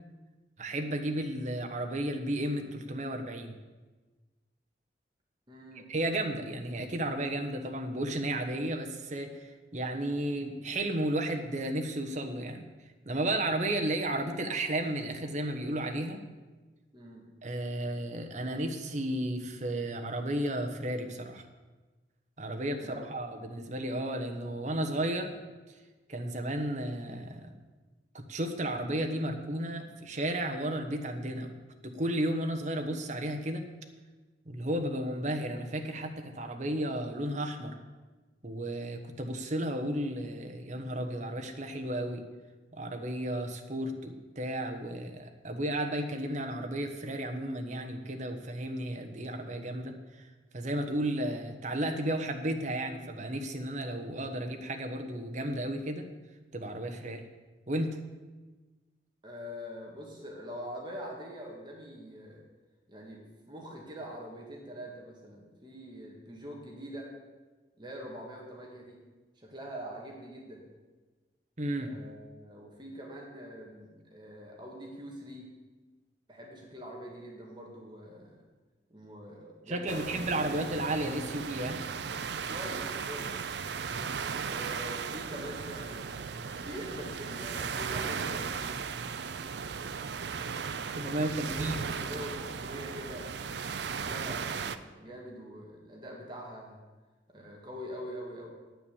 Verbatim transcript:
احب اجيب العربيه البي ام تلتمية واربعين. امم. هي جامده يعني، هي اكيد عربيه جامده طبعا، ما بقولش ان هي عاديه، بس يعني حلم والواحد نفسه يوصل له يعني. لما بقى العربيه اللي هي عربيه الاحلام من الاخر زي ما بيقولوا عليها، امم. آه انا نفسي في عربيه فراري بصراحه. عربيه فعلا. بصراحه بالنسبه لي، اه لانه وانا صغير كان زمان، آه، كنت شفت العربيه دي مركونه في شارع ورا البيت عندنا، كنت كل يوم وانا صغير ابص عليها كده، واللي هو ببقى منبهر. انا فاكر حتى كانت عربيه لونها احمر، وكنت ابص لها واقول آه، يا نهار ابيض، عربيه شكلها حلو قوي، وعربيه سبورت وبتاع. وابويا قاعد بقى يكلمني عن عربيه فيراري عموما يعني وكده، وفهمني قد ايه عربيه جامده. فزي ما تقول آه، اتعلقت بيها وحبيتها يعني. فبقى نفسي ان انا لو اقدر اجيب حاجه برضو جامده قوي كده، تبقى عربيه فيراري. وانت؟ أه بص، لو عربية عادية قدامي، آه، يعني في مخي كده عربيتين تلاتة، مثلا في البيجو الجديدة اللي هي اربعمية وتمانية دي، شكلها عاجبني جدا. امم. أه وفي كمان آم، آه، اودي كيو ثري، بحب شكل العربية دي جدا برضو. آه، شكلك وجودة بتحب العربيات العاليه الاس يو في، ها؟ شوية شوية. وفي كمان بي ام بس ال اربعمية وتمانين، تمنمية وتمانين. ستمية ستمية كده، شكلها جامد والأداء بتاعها آه، قوي أوي أوي أوي.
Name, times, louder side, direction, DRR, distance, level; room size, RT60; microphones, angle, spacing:
voice 1, 0.6-3.5 5.9-12.7 13.0-16.2 17.4-21.5 22.4-25.3 26.1-27.5 28.1-31.5 31.8-33.7 34.4-37.7 38.4-42.2 42.7-50.2 50.5-56.0 56.5-57.2 57.7-58.0 71.6-71.9 79.7-81.8 90.9-91.8, right 1 dB, 40° right, 4 dB, 1.1 m, -33 dB
voice 2, 5.5-5.9 16.9-17.3 22.8-23.0 59.2-62.4 62.9-67.1 67.8-69.0 69.4-70.6 71.8-75.5 76.3-78.4 78.9-80.6 82.4-83.4 84.4-86.1 86.6-88.8 91.2-93.4 93.9-96.8 97.3-98.5, equal, 25° right, -1 dB, 1.8 m, -44 dB
sound 1, 79.9-94.8, right 6 dB, 75° right, 0.5 m, -36 dB
9.3 x 8.7 x 7.1 m, 1.3 s
head